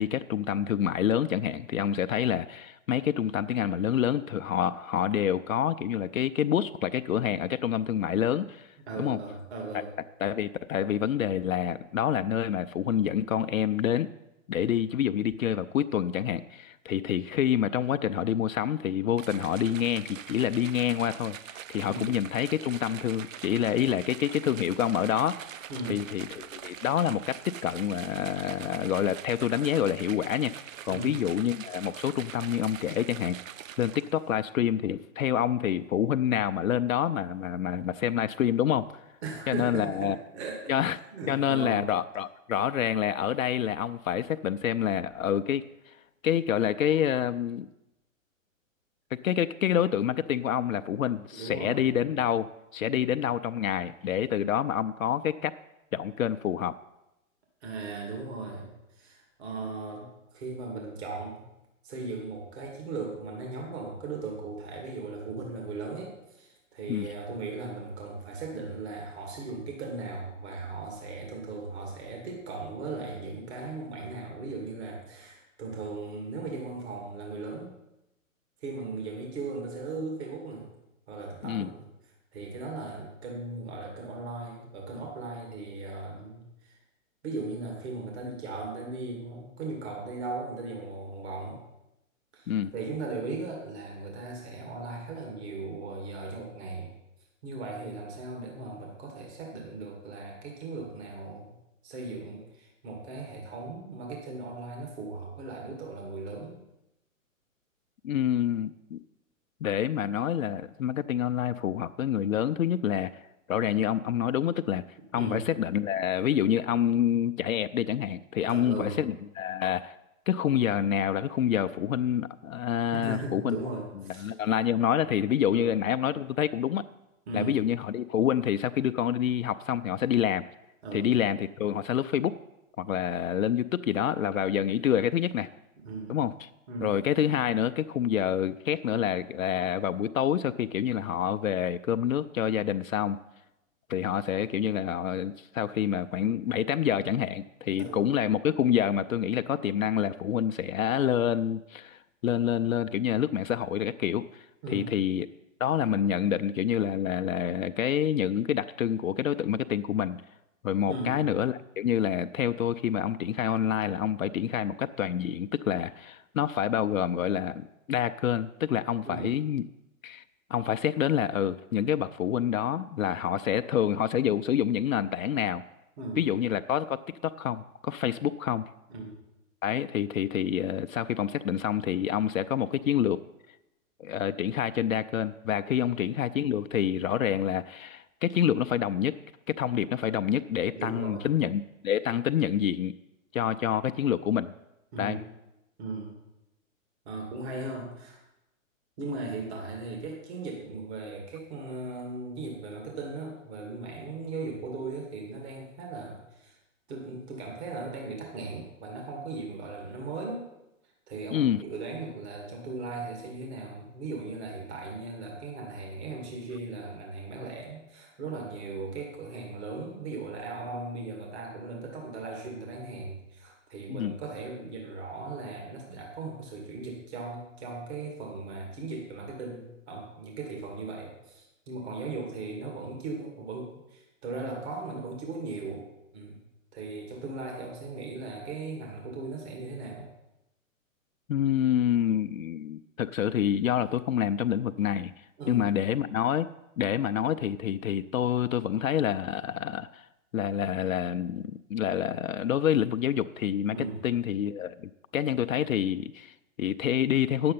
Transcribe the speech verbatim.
đi các trung tâm thương mại lớn chẳng hạn, thì ông sẽ thấy là mấy cái trung tâm tiếng Anh mà lớn lớn thì họ họ đều có kiểu như là cái cái booth hoặc là cái cửa hàng ở các trung tâm thương mại lớn, ờ đúng không? ờ Tại, ờ tại tại vì tại vì vấn đề là đó là nơi mà phụ huynh dẫn con em đến để đi, ví dụ như đi chơi vào cuối tuần chẳng hạn, thì thì khi mà trong quá trình họ đi mua sắm thì vô tình họ đi ngang, chỉ chỉ là đi ngang qua thôi, thì họ cũng nhìn thấy cái trung tâm thương, chỉ là ý là cái cái cái thương hiệu của ông ở đó, ừ. thì thì, thì đó là một cách tiếp cận mà gọi là theo tôi đánh giá gọi là hiệu quả nha. Còn ví dụ như là một số trung tâm như ông kể chẳng hạn, lên TikTok livestream thì theo ông thì phụ huynh nào mà lên đó mà mà mà mà xem livestream, đúng không? Cho nên là cho cho nên là rõ rõ rõ ràng là ở đây là ông phải xác định xem là ừ cái cái gọi là cái ờ, cái cái cái đối tượng marketing của ông là phụ huynh Đúng sẽ rồi. đi đến đâu, sẽ đi đến đâu trong ngày, để từ đó mà ông có cái cách chọn kênh phù hợp. À đúng rồi. Ờ, khi mà mình chọn xây dựng một cái chiến lược mà nó nhắm vào một cái đối tượng cụ thể, ví dụ là phụ huynh là người lớn ấy, Ừ. thì à, tôi nghĩ là mình cần phải xác định là họ sử dụng cái kênh nào, và họ sẽ thường thường họ sẽ tiếp cận với lại những cái mảng nào. Ví dụ như là thường thường nếu mà dân văn phòng là người lớn, khi mà người dân nghỉ trưa người ta sẽ lướt Facebook này, hoặc là TikTok Ừ. này. Thì cái đó là kênh gọi là kênh online. Và kênh offline thì à, ví dụ như là khi mà người ta đi chợ, người ta đi có nhu cầu đi đâu người ta đi một vòng vòng, Ừ. thì chúng ta đều biết á, là người ta sẽ online khá là nhiều giờ trong một ngày. Như vậy thì làm sao để mà mình có thể xác định được là cái chiến lược nào xây dựng một cái hệ thống marketing online nó phù hợp với lại đối tượng là người lớn. Ừm, để mà nói là marketing online phù hợp với người lớn, thứ nhất là rõ ràng như ông ông nói đúng đó, tức là ông phải xác Ừ. định là ví dụ như ông chạy ẹp đi chẳng hạn, thì ông phải xác Ừ. định là cái khung giờ nào là cái khung giờ phụ huynh à, phụ huynh Đúng rồi. online như ông nói đó. Thì ví dụ như nãy ông nói tôi thấy cũng đúng á, Ừ. là ví dụ như họ đi, phụ huynh thì sau khi đưa con đi học xong thì họ sẽ đi làm, thì đi Ừ. làm thì thường họ sẽ lướt Facebook hoặc là lên YouTube gì đó, là vào giờ nghỉ trưa là cái thứ nhất này, Ừ. đúng không? Ừ. Rồi cái thứ hai nữa, cái khung giờ khác nữa là là vào buổi tối, sau khi kiểu như là họ về cơm nước cho gia đình xong, thì họ sẽ kiểu như là họ sau khi mà khoảng bảy tám giờ chẳng hạn, thì cũng là một cái khung giờ mà tôi nghĩ là có tiềm năng là phụ huynh sẽ lên lên lên lên kiểu như là lướt mạng xã hội rồi các kiểu. thì Ừ. thì đó là mình nhận định kiểu như là là là cái những cái đặc trưng của cái đối tượng marketing của mình. Rồi Ừ. một cái nữa là kiểu như là theo tôi, khi mà ông triển khai online là ông phải triển khai một cách toàn diện, tức là nó phải bao gồm gọi là đa kênh, tức là ông Ừ. phải ông phải xét đến là ừ những cái bậc phụ huynh đó là họ sẽ thường họ sẽ dùng sử dụng những nền tảng nào, Ừ. ví dụ như là có có TikTok không, có Facebook không. Ừ. Đấy, thì thì thì ờ, sau khi ông xác định xong thì ông sẽ có một cái chiến lược ờ, triển khai trên đa kênh. Và khi ông triển khai chiến lược thì rõ ràng là cái chiến lược nó phải đồng nhất, cái thông điệp nó phải đồng nhất để Đúng tăng rồi. tính nhận để tăng tính nhận diện cho cho cái chiến lược của mình. Ừ. Đây. Ừ. Ờ, cũng hay ha. Nhưng mà hiện tại thì các chiến dịch về các ờ, chiến dịch về marketing á, về bên mảng giáo dục của tôi á, thì nó đang khá là, tôi tôi cảm thấy là nó đang bị tắc nghẽn, và nó không có gì mà gọi là nó mới. Thì ông có Ừ. dự đoán được là trong tương lai thì sẽ như thế nào? Ví dụ như là hiện tại nha, là cái ngành hàng ép em xê giê là ngành hàng bán lẻ, rất là nhiều cái cửa hàng lớn, ví dụ là Aeon bây giờ người ta cũng lên TikTok, người ta livestream, người ta bán hàng. Thì Ừ. mình có thể nhìn rõ là nó đã có một cái sự chuyển dịch trong trong cái phần mà chiến dịch về marketing ở những cái thị phần như vậy. Nhưng mà còn giáo dục thì nó vẫn chưa vẫn thực ra là có, mình vẫn chưa có nhiều. Ừ. Thì trong tương lai thì ông sẽ nghĩ là cái ngành của tôi nó sẽ như thế nào? Ừm, thực sự thì do là tôi không làm trong lĩnh vực này, Ừ. nhưng mà để mà nói để mà nói thì thì thì tôi tôi vẫn thấy là là là là là, là đối với lĩnh vực giáo dục thì Ừ. marketing thì ờ, cá nhân tôi thấy thì thì theo đi theo hướng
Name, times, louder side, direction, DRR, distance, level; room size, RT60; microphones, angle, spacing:
voice 1, 0.0-8.7 9.0-9.2 10.2-14.1 14.5-25.6 25.9-30.5 30.8-33.4 33.8-38.9 39.5-40.2 40.7-41.0 41.3-45.9 46.2-47.7 49.1-52.5 52.7-55.5 55.9-56.7 66.9-67.1 81.4-81.7 92.5-92.7 108.0-109.0 109.6-113.1 113.5-114.8 115.1-120.0 120.3-123.6 124.2-126.8 127.3-130.4 130.9-132.4 132.8-135.5 136.1-136.3 136.8-143.2 143.9-154.4 154.7-155.3 155.6-160.2 160.6-169.6 170.0-170.2 170.5-175.6 176.2-178.7 179.6-183.2 184.0-189.1 189.5-192.9 193.3-194.5 195.0-195.2 211.3-211.6 223.9-224.2 241.3-245.1 245.5-246.5 246.8-250.1 250.3-257.5, left 10 dB, 75° left, 10 dB, 0.5 m, -27 dB
voice 2, 8.9-9.9 21.9-22.1 25.7-26.0 30.9-31.2 39.2-40.7 41.1-41.9 51.3-52.1 52.9-53.2 54.4-54.5 57.6-61.4 61.8-77.7 78.6-80.7 81.1-81.9 82.3-86.8 87.2-91.6 92.3-96.9 97.4-101.6 101.8-106.6 115.2-115.4 118.5-119.0 122.9-124.3 125.5-125.8 127.3-127.5 130.8-131.1 135.8-136.2 136.7-137.0 147.8-148.1 154.6-154.9 160.9-161.2 169.0-169.3 176.0-176.2 178.9-179.2 185.8-186.1 190.7-191.3 194.9-195.2 195.8-196.2 197.1-198.2 199.0-206.6 206.9-210.4 211.1-235.9 236.1-236.4 236.7-240.1 245.4-245.6 253.7-254.0, right 3 dB, 50° right, 0 dB, 2.2 m, -37 dB
sound 1, 19.2-34.3, right 10 dB, 70° right, 0.5 m, -44 dB
9.9 x 7.8 x 5.6 m, 0.91 s
figure-of-eight pair, 125°, 41 cm